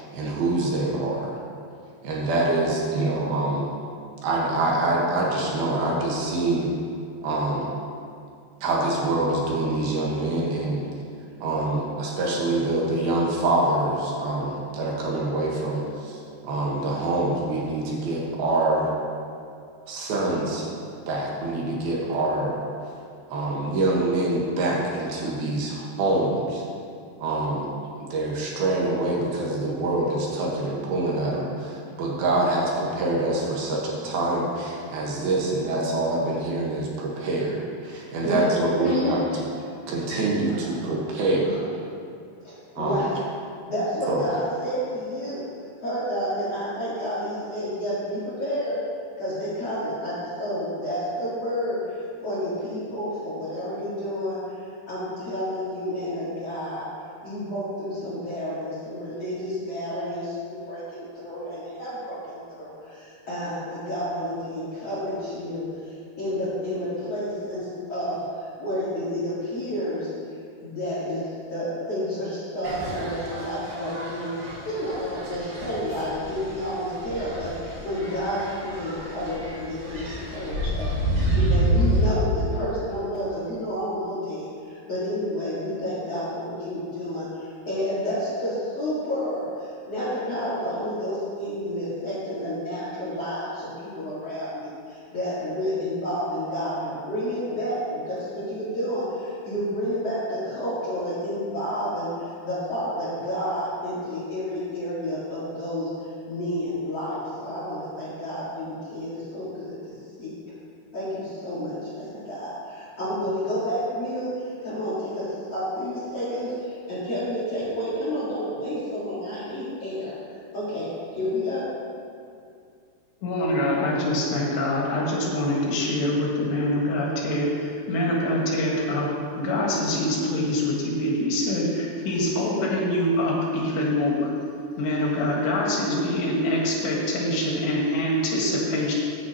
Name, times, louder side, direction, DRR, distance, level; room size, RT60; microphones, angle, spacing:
voice 1, 0.0-1.4 2.0-3.7 4.2-6.7 7.2-7.7 8.6-10.9 11.4-18.9 19.9-20.7 21.1-22.6 23.3-26.6 27.2-27.7 28.0-39.4 39.9-41.6 42.8-43.0 44.1-44.2, right 2 dB, 70° right, -3 dB, 3.1 m, -25 dB
voice 2, 38.2-39.7 40.1-40.2 40.5-41.6 42.4-43.3 43.7-45.5 45.8-48.8 49.2-56.9 57.2-70.1 70.6-105.9 106.3-110.5 110.9-121.6, equal, 45° left, -10 dB, 2.5 m, -30 dB
sound 1, 72.6-82.1, right 1 dB, 45° right, 2.4 m, -28 dB
voice 3, 123.2-129.1 129.4-134.3 134.8-138.9, left 1 dB, 80° left, -3 dB, 3.9 m, -24 dB
15.0 x 9.3 x 3.0 m, 2.4 s
omnidirectional pair, 4.9 m